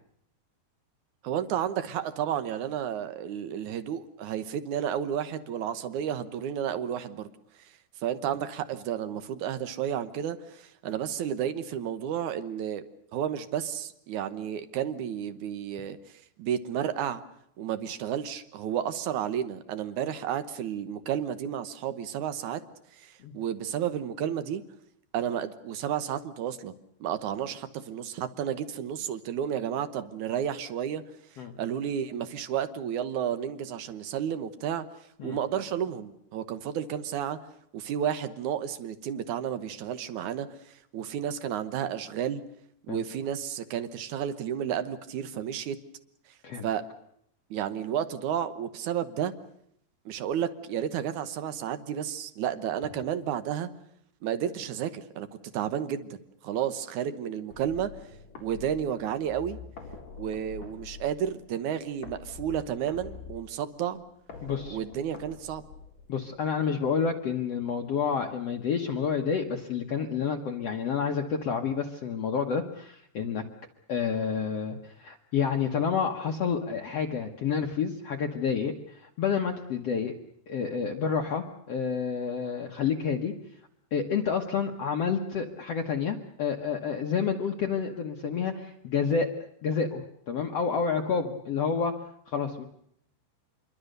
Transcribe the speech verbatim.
هو انت عندك حق طبعا، يعني انا ال- الهدوء هيفيدني انا اول واحد، والعصبية هتضرني انا اول واحد برضو. فانت عندك حق في ده، انا المفروض اهدى شوية عن كده. انا بس اللي ضايقني في الموضوع ان هو مش بس يعني كان بي بي بيتمرقع وما بيشتغلش، هو أثر علينا. انا امبارح قاعد في المكالمة دي مع اصحابي سبع ساعات، وبسبب المكالمة دي انا ما قد- وسبع ساعات متواصلة ما قطعناش حتى في النص. حتى انا جيت في النص قلت لهم يا جماعة طب نريح شوية، مم. قالوا لي مفيش وقت ويلا ننجز عشان نسلم وبتاع. وما مم. اقدرش الومهم، هو كان فاضل كام ساعة وفي واحد ناقص من التيم بتاعنا ما بيشتغلش معانا، وفي ناس كان عندها اشغال، مم. وفي ناس كانت اشتغلت اليوم اللي قبله كتير فمشيت. ف فهمتك. يعني الوقت ضاع، وبسبب ده مش هقول لك يا ريتها جت على السبع ساعات دي بس، لا ده انا كمان بعدها ما قدرتش اذاكر. انا كنت تعبان جدا خلاص خارج من المكالمة، وداني وجعاني قوي، و- ومش قادر، دماغي مقفولة تماما ومصدع، بص والدنيا كانت صعبة. بص انا انا مش بقول لك ان الموضوع ما يضايقش، الموضوع يضايق، بس اللي كان اللي انا كنت يعني اللي انا عايزك تطلع بيه بس من الموضوع ده، انك آه يعني طالما حصل حاجه تنرفز، حاجه تضايق، بدل ما انت تتضايق آه آه، بالراحه، آه خليك هادي. آه انت اصلا عملت حاجه تانية، آه آه آه، زي ما نقول كده، نقدر نسميها جزاء، جزاؤه تمام، او او عقابه، اللي هو خلاص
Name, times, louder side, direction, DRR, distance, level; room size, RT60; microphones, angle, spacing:
voice 1, 1.2-7.3 8.0-12.8 13.1-16.0 16.4-17.2 17.6-22.6 23.0-24.6 25.1-26.7 27.0-31.0 31.6-34.9 35.2-37.4 37.7-40.5 40.9-42.4 42.9-45.8 46.6-46.8 47.5-49.3 50.0-53.7 54.2-55.3 55.5-56.2 56.4-57.9 58.4-59.6 60.2-64.0 64.7-65.6, right 9 dB, 75° right, 11 dB, 1.8 m, -31 dB
sound 1, 57.5-66.5, left 6 dB, 40° left, 4.6 m, -46 dB
voice 2, 64.4-64.8 66.1-73.4 73.9-80.1 80.5-83.3 83.9-89.3 89.6-91.9 92.3-92.6, left 6 dB, 90° left, 3 dB, 1.3 m, -29 dB
26.0 x 23.0 x 6.7 m, 0.72 s
omnidirectional pair, 5.0 m